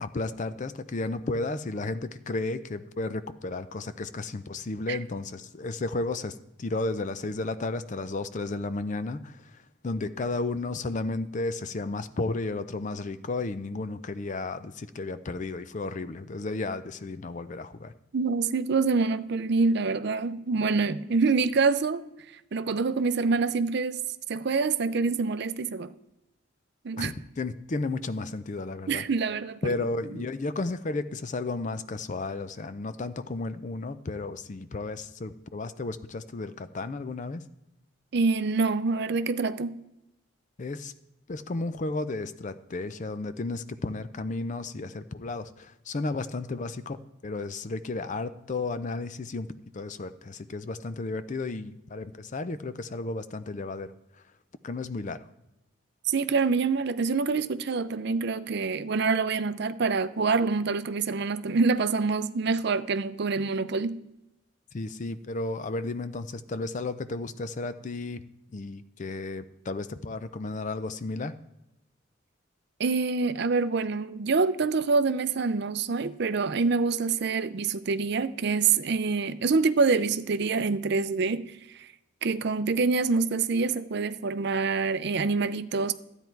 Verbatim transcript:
aplastarte hasta que ya no puedas y la gente que cree que puede recuperar, cosa que es casi imposible. Entonces, ese juego se estiró desde las seis de la tarde hasta las dos tres de la mañana, donde cada uno solamente se hacía más pobre y el otro más rico y ninguno quería decir que había perdido y fue horrible. Desde ya decidí no volver a jugar. No, sí, juegos de Monopoly, la verdad. Bueno, en mi caso, bueno, cuando juego con mis hermanas siempre es- se juega hasta que alguien se molesta y se va. Tiene, tiene mucho más sentido, la verdad. La verdad, porque Pero yo, yo aconsejaría quizás algo más casual, o sea, no tanto como el uno, pero si probes- probaste o escuchaste del Catán alguna vez. eh, no, a ver de qué trato. Es, es como un juego de estrategia donde tienes que poner caminos y hacer poblados. Suena bastante básico, pero es, requiere harto análisis y un poquito de suerte. Así que es bastante divertido y para empezar yo creo que es algo bastante llevadero, porque no es muy largo. Sí, claro, me llama la atención, nunca había escuchado, también creo que, bueno, ahora lo voy a anotar para jugarlo, ¿no? Tal vez con mis hermanas también la pasamos mejor que el- con el Monopoly. Sí, sí, pero a ver, dime entonces, tal vez algo que te guste hacer a ti y que tal vez te pueda recomendar algo similar. Eh, a ver, bueno, yo tanto juegos de mesa no soy, pero a mí me gusta hacer bisutería, que es, eh, es un tipo de bisutería en tres D que con pequeñas mostacillas se puede formar eh, animalitos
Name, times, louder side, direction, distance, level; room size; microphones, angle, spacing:
voice 1, 0.0-17.9 27.0-29.0 29.6-37.5 40.6-40.9 41.3-53.9 54.6-55.2 64.7-68.2 68.5-71.3, left 3 dB, 35° left, 0.5 m, -33 dB
voice 2, 18.1-22.0 22.5-24.0 24.3-25.9 26.8-27.1 28.9-29.7 38.1-39.8 56.1-64.0 72.8-81.9 82.2-85.9, right 4 dB, 55° right, 0.5 m, -26 dB
13.0 x 8.9 x 4.6 m
head